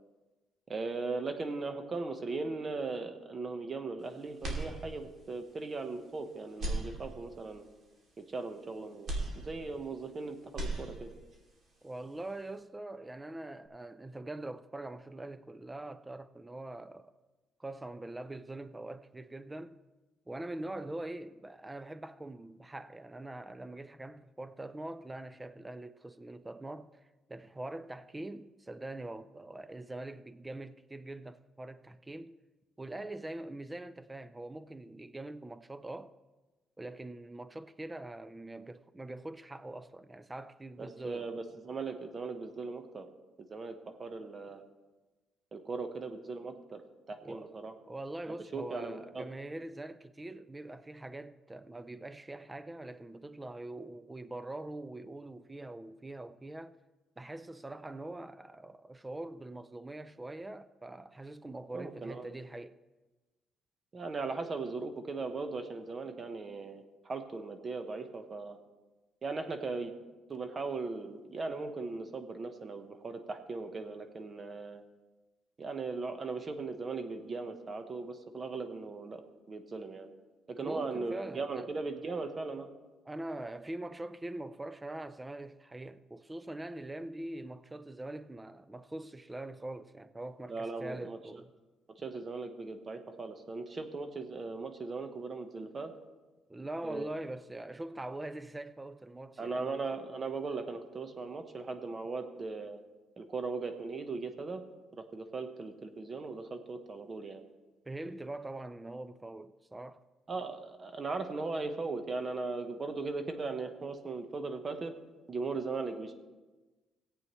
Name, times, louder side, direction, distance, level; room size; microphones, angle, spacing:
voice 1, 0.7-7.7 8.3-11.1 40.8-43.1 43.5-44.6 45.5-46.8 47.1-47.7 48.3-49.2 61.7-62.2 63.9-68.6 69.2-69.9 70.3-74.8 75.6-79.2 79.5-80.1 80.5-82.7 90.5-91.2 92.0-95.9 96.8-97.1 99.4-102.8 103.2-104.6 105.0-107.4 110.3-114.9 115.3-116.1, right 3 dB, 35° right, 1.0 m, -38 dB
sound 1, 4.4-5.3 5.8-5.9 6.5-7.6 9.1-10.2 10.4-11.4, right 2 dB, 50° right, 2.7 m, -37 dB
voice 2, 11.8-17.1 17.6-19.8 20.3-27.0 27.3-32.4 32.8-36.2 36.8-41.3 47.2-47.5 47.9-56.8 57.2-62.8 80.6-81.7 83.1-91.5 96.5-99.8 107.9-110.0, right 2 dB, 15° right, 0.4 m, -43 dB
18.0 x 8.4 x 3.1 m
cardioid pair, 115°, 0 cm